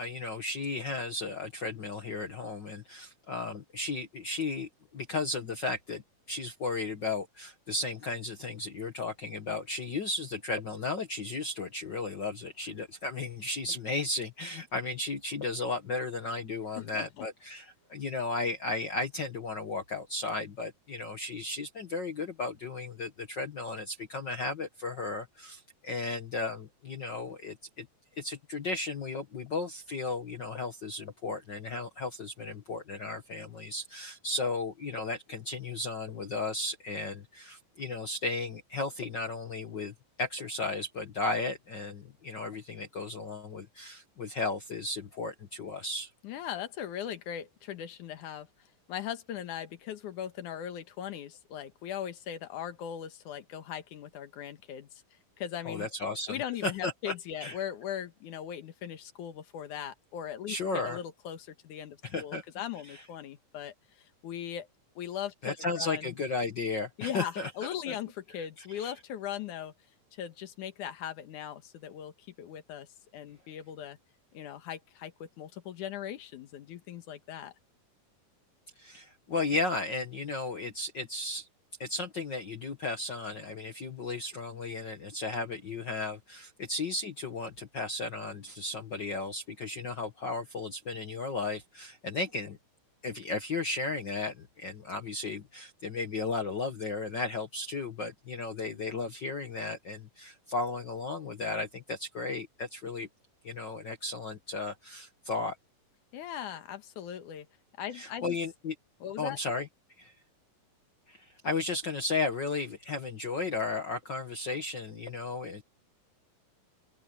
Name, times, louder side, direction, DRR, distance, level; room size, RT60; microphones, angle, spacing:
voice 1, 0.0-6.0 6.3-27.9 28.2-46.1 55.6-57.1 57.4-57.6 60.5-61.0 62.0-62.4 62.9-63.0 65.4-67.5 67.9-68.0 68.7-68.9 78.8-81.5 81.8-92.6 93.0-103.1 103.4-105.6 107.9-108.7 109.2-109.7 110.0-110.1 111.1-115.6, left 3 dB, 50° left, 1.4 m, -35 dB
voice 2, 16.8-17.3 46.2-48.5 48.9-54.9 55.4-55.9 56.3-63.7 64.2-64.7 65.0-66.2 67.0-69.7 70.1-72.9 73.1-74.0 74.3-77.5 106.1-107.5 107.8-108.4 109.0-109.4, left 10 dB, 70° left, 2.8 m, -39 dB
open air
omnidirectional pair, 3.9 m